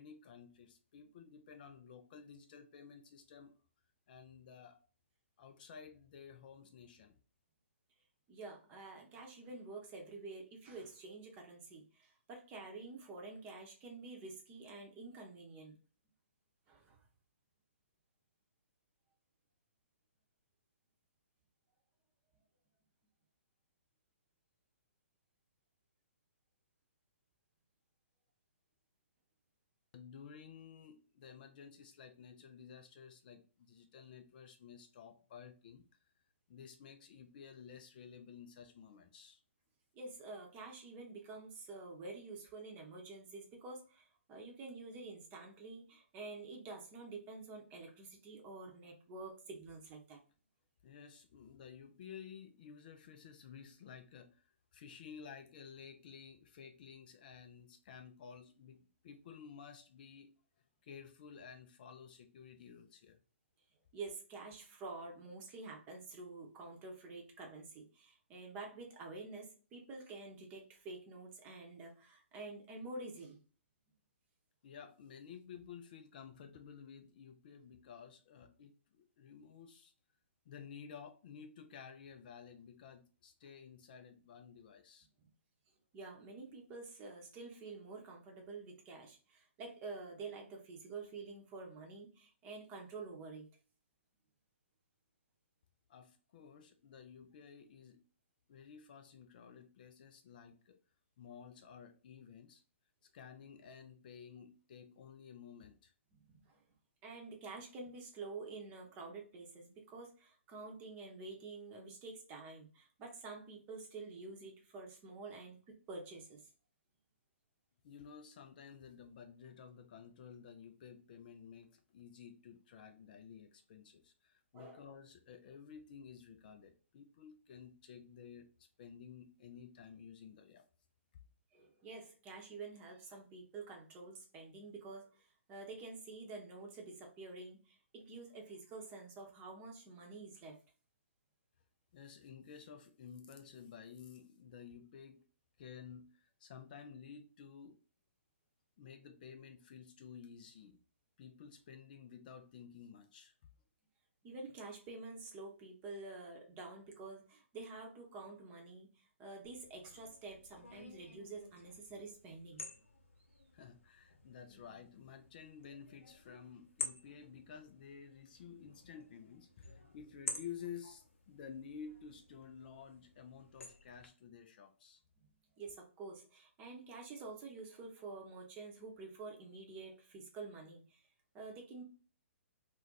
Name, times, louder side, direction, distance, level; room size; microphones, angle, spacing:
voice 1, 0.0-3.5 4.1-4.8 5.4-7.2 29.9-35.8 36.5-39.4 50.8-60.3 60.8-63.2 74.6-79.9 80.5-85.1 95.9-98.0 98.5-100.8 101.2-102.6 103.1-105.9 117.8-130.6 141.9-145.2 145.6-147.8 148.8-150.8 151.2-153.3 163.5-175.0, left 7 dB, 40° left, 0.3 m, -53 dB
voice 2, 8.3-15.8 16.7-17.0 39.9-50.2 63.9-73.4 85.2-85.3 85.9-93.5 106.1-106.6 107.0-116.4 124.5-124.8 131.5-140.6 154.2-162.6 175.6-181.1 181.3-181.8, right 3 dB, 25° right, 0.7 m, -49 dB
sound 1, 159.4-174.1, left 3 dB, 70° left, 0.7 m, -51 dB
2.4 x 2.2 x 3.7 m
figure-of-eight pair, 130°, 7 cm